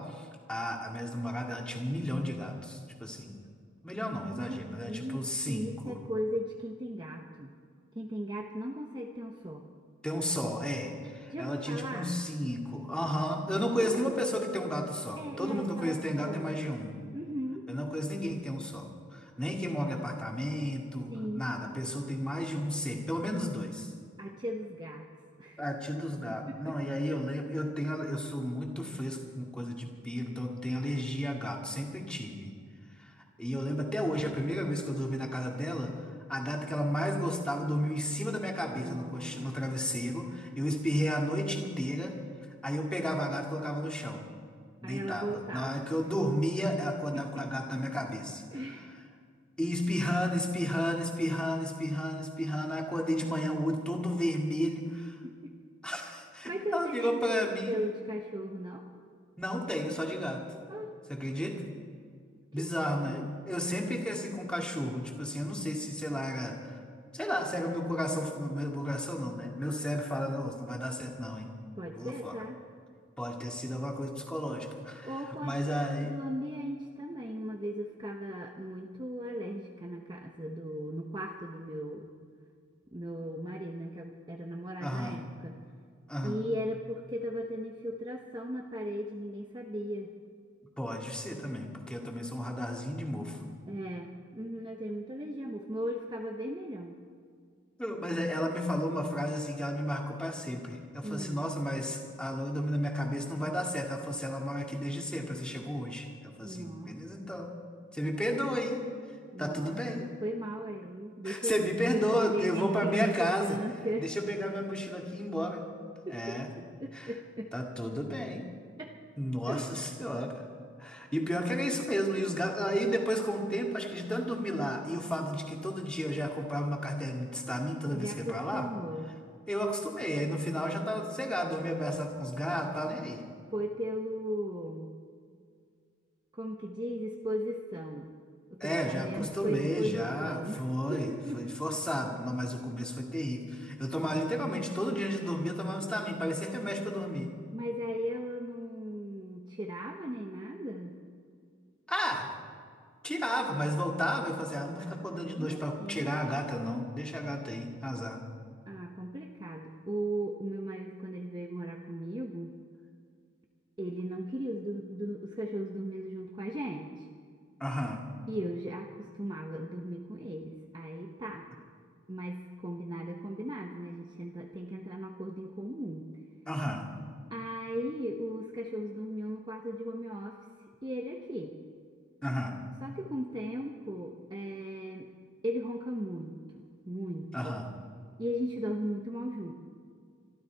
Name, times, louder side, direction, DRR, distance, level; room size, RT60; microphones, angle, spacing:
voice 1, 0.0-3.4 3.8-6.0 10.0-17.0 17.7-23.9 25.6-32.5 33.0-33.1 33.4-35.9 36.3-42.1 42.4-44.2 44.8-48.4 49.6-55.2 55.8-57.7 59.4-60.4 61.1-61.6 62.5-66.8 67.1-71.5 72.0-72.3 73.2-75.1 75.4-76.1 84.8-85.2 86.1-86.4 90.8-93.4 97.8-107.5 107.9-108.8 109.4-110.0 111.2-113.6 114.0-115.6 116.1-116.5 116.9-117.1 117.5-118.4 119.2-120.5 120.8-128.7 129.5-133.2 138.6-147.3 151.9-152.3 153.0-158.2 167.6-168.0 176.5-176.9 182.2-182.5 187.3-187.7, equal, 5° left, 0 dB, 2.0 m, -33 dB
voice 2, 4.3-7.5 7.9-9.7 11.3-12.2 13.5-14.0 15.2-16.6 17.1-17.6 21.1-21.5 24.2-25.6 26.3-26.8 38.6-39.6 44.8-45.8 47.1-47.5 48.5-49.0 55.2-55.4 56.4-57.4 57.7-58.9 60.7-60.9 62.5-63.3 71.8-72.6 75.0-82.1 82.9-85.5 86.2-90.1 93.7-97.0 101.0-101.4 106.4-107.3 109.3-114.1 116.1-117.5 118.8-118.9 119.5-119.8 127.9-129.1 133.5-135.0 136.3-138.2 138.5-140.6 140.9-141.5 145.5-146.1 147.5-151.0 154.8-156.2 158.7-162.6 163.8-167.1 168.3-171.5 172.1-176.1 177.3-180.4 180.8-181.6 182.8-185.1 185.4-187.6 188.2-189.5, equal, 20° right, 2 dB, 0.9 m, -37 dB
25.0 x 12.5 x 4.6 m, 2.2 s
head